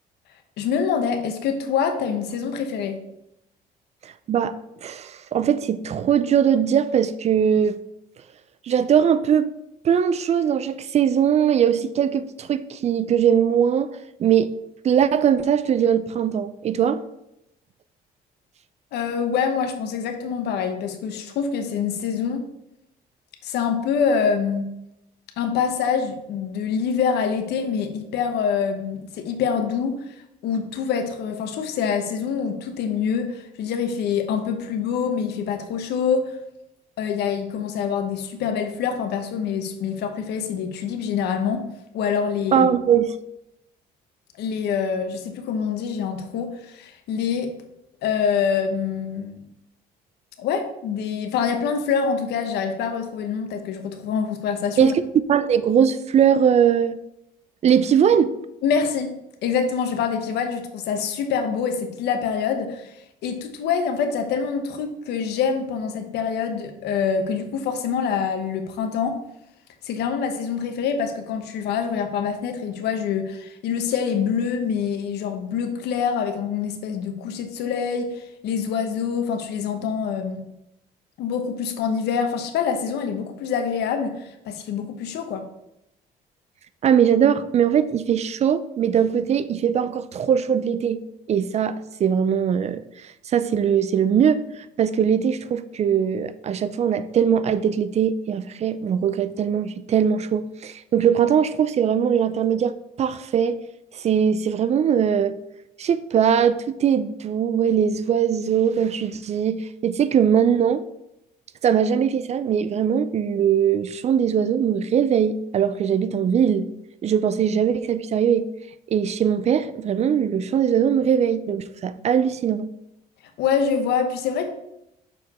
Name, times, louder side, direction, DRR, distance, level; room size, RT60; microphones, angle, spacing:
voice 1, 0.6-3.0 18.9-22.5 23.4-24.7 25.4-30.0 30.4-36.4 37.0-41.7 41.9-42.7 44.4-47.6 48.0-49.5 50.4-54.9 58.6-62.9 63.2-69.2 69.8-80.4 81.2-85.5 123.4-124.5, left 6 dB, 75° left, 7 dB, 1.0 m, -25 dB
voice 2, 4.0-4.5 4.8-7.8 8.7-9.5 9.8-13.9 14.2-14.5 14.8-17.0 42.5-43.1 54.8-57.0 57.6-58.3 86.8-91.0 91.3-92.8 93.3-94.4 94.8-103.6 103.9-105.4 105.8-110.8 111.6-116.7 117.0-118.5 118.9-122.7, right 8 dB, 40° right, 14 dB, 0.4 m, -21 dB
6.5 x 4.6 x 4.2 m, 0.83 s
cardioid pair, 110°, 17 cm